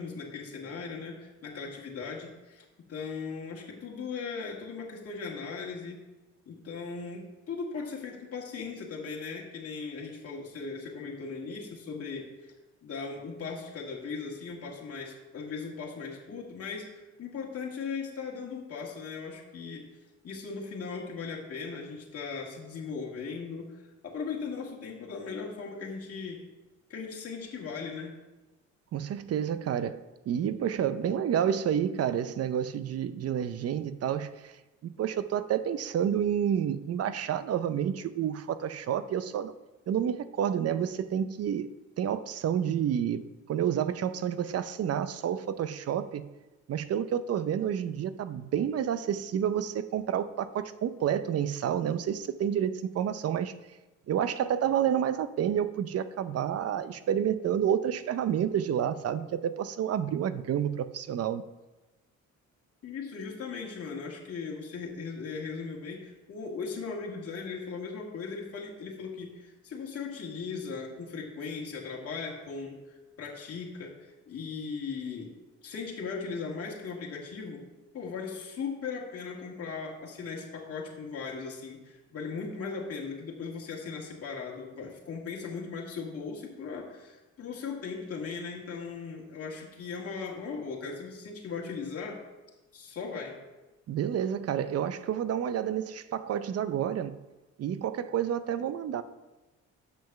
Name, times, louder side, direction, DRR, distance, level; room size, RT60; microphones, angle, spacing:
voice 1, 0.0-6.0 6.5-12.3 12.8-19.9 20.2-26.4 26.9-28.1 62.8-72.8 73.2-75.3 75.6-77.6 77.9-92.2 92.7-93.4, left 5 dB, 50° left, -1 dB, 1.8 m, -38 dB
voice 2, 28.9-34.5 35.0-39.5 39.9-41.7 42.0-46.3 46.7-53.5 54.1-61.4 93.9-97.1 97.6-99.0, right 9 dB, 55° right, 13 dB, 0.6 m, -29 dB
6.9 x 6.3 x 5.8 m, 1.1 s
cardioid pair, 90°, 30 cm